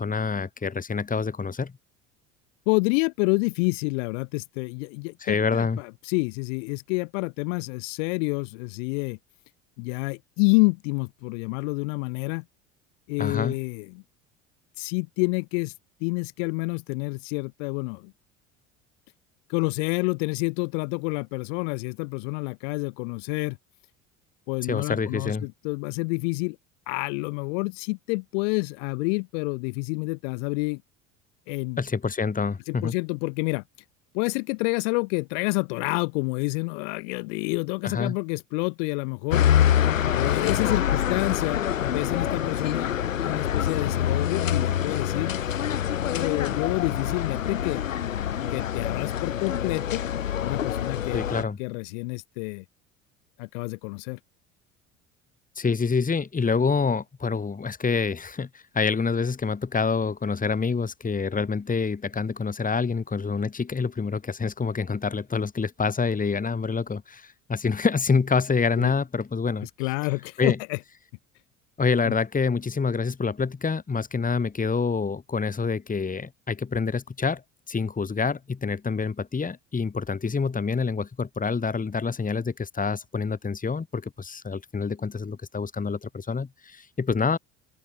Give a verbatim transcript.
persona que recién acabas de conocer? Podría, pero es difícil, la verdad, este, ya ya Sí, ya ¿verdad? pa sí, sí, sí, es que ya para temas, eh, serios, así de ya íntimos, por llamarlo de una manera, Ajá. eh, sí tiene que s tienes que al menos tener cierta, bueno, conocerlo, tener cierto trato con la persona. Si esta persona la acabas de conocer, pues Sí, va a no la ser conoces, difícil. entonces va a ser difícil. A lo mejor sí te puedes abrir, pero difícilmente te vas a abrir Al en cien por ciento. cien por Ujú. ciento, porque mira, puede ser que traigas algo que traigas atorado, como dicen, ¿no? Ay, Dios mío, tengo que sacar Ajá. porque exploto, y a lo mejor, eh, esa circunstancia ves en esta persona una especie de desahogo y le puedes decir, pero yo difícilmente que que te abras por completo a una persona Sí, que claro. que recién, este, acabas de conocer. Sí, sí, sí, sí. Y luego, pero es que hay algunas veces que me ha tocado conocer amigos que realmente te acaban de conocer a alguien, con una chica, y lo primero que hacen es como que contarle todo los que les pasa y le digan: "No, hombre, loco, así así nunca vas a llegar a Sí, nada", pero, pues, bueno. pues claro Oye que oye, la verdad que muchísimas gracias por la plática. Más que nada me quedo con eso de que hay que aprender a escuchar sin juzgar y tener también empatía. Y importantísimo también el lenguaje corporal, dar dar las señales de que estás poniendo atención, porque, pues, al final de cuentas es lo que está buscando la otra persona. Y, pues, nada.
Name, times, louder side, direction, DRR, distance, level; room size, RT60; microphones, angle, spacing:
voice 1, 0.0-1.7 5.2-5.8 13.2-13.6 24.7-25.5 31.8-32.9 37.8-38.1 51.1-51.6 55.5-69.7 70.4-70.6 71.8-77.4 77.7-87.4, left 5 dB, 20° left, 3.1 m, -27 dB
voice 2, 2.7-9.2 9.8-12.4 13.1-14.0 14.8-15.7 16.0-18.1 19.5-23.6 24.5-26.6 26.9-30.8 31.5-31.8 32.7-33.6 34.1-39.5 40.1-42.9 43.3-45.3 46.1-47.8 48.5-50.0 50.4-51.3 51.6-52.6 53.4-54.2 68.8-68.9 69.6-70.8 72.0-72.1, left 33 dB, 65° left, 3.2 m, -28 dB
Residential neighborhood - Stereo Ambience, 39.3-51.4, left 10 dB, 80° left, 2.4 m, -26 dB
open air
figure-of-eight pair, 65°, 38 cm